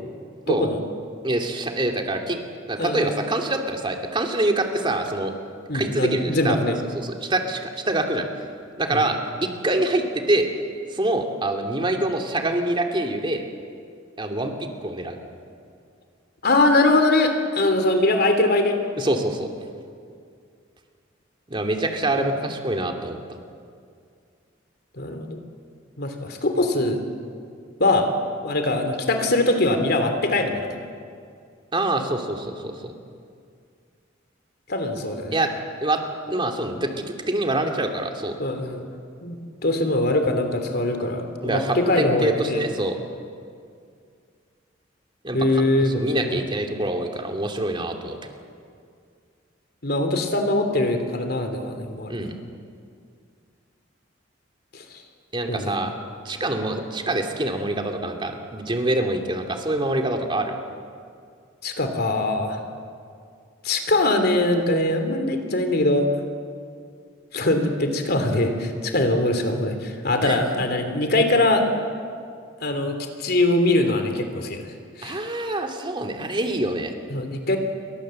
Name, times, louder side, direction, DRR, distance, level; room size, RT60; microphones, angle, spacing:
voice 1, 0.5-0.8 2.8-3.2 5.7-6.8 8.9-9.1 16.4-18.8 22.2-22.3 25.0-25.4 26.0-27.0 27.8-28.1 28.4-30.8 34.7-35.4 38.4-38.9 39.2-42.6 45.3-46.5 49.8-52.3 54.7-54.8 55.5-55.8 61.6-62.6 63.6-66.1 67.3-71.6 72.6-74.7 75.0-75.2 77.1-77.6, left 2 dB, 55° left, 6 dB, 3.1 m, -22 dB
voice 2, 1.2-2.4 2.7-5.3 5.7-6.6 7.0-8.3 8.8-10.5 10.9-13.4 14.2-14.5 14.8-15.2 19.0-19.5 21.5-23.2 31.7-32.9 35.3-35.5 35.8-36.0 36.3-38.3 41.4-43.0 45.2-45.5 45.9-48.2 52.1-52.3 55.3-55.9 56.2-60.5 70.2-70.4 75.0-76.9, right 1 dB, 25° right, 4 dB, 2.7 m, -25 dB
29.0 x 23.5 x 7.8 m, 2.3 s
head